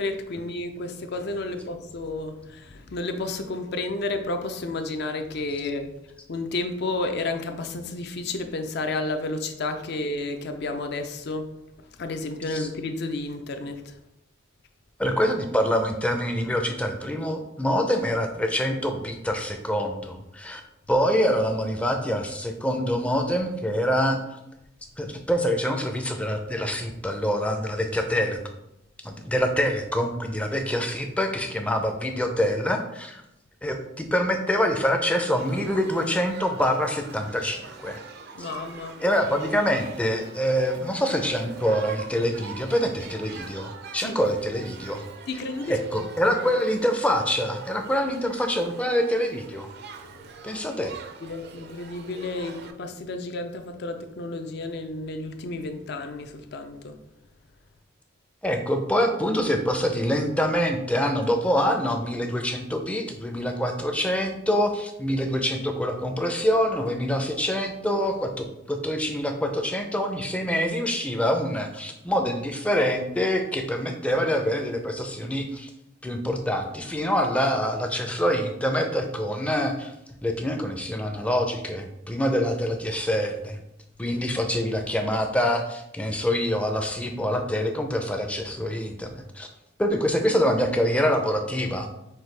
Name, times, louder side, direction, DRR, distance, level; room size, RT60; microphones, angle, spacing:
voice 1, 0.0-5.9 6.3-11.5 12.0-13.9 38.3-39.0 44.0-44.1 45.3-46.3 51.2-56.9, left 2 dB, 60° left, 7 dB, 0.5 m, -31 dB
voice 2, 15.0-20.6 20.9-24.4 25.0-28.4 29.0-33.2 33.6-38.0 38.4-38.5 39.0-45.1 45.7-49.7 50.4-51.0 58.4-75.7 76.0-79.9 80.2-83.6 84.0-89.5 89.8-91.9, equal, 5° left, 5 dB, 0.4 m, -25 dB
Shout / Human group actions, 35.1-52.7, right 5 dB, 55° right, 0.5 m, -44 dB
5.8 x 2.6 x 3.3 m, 0.84 s
head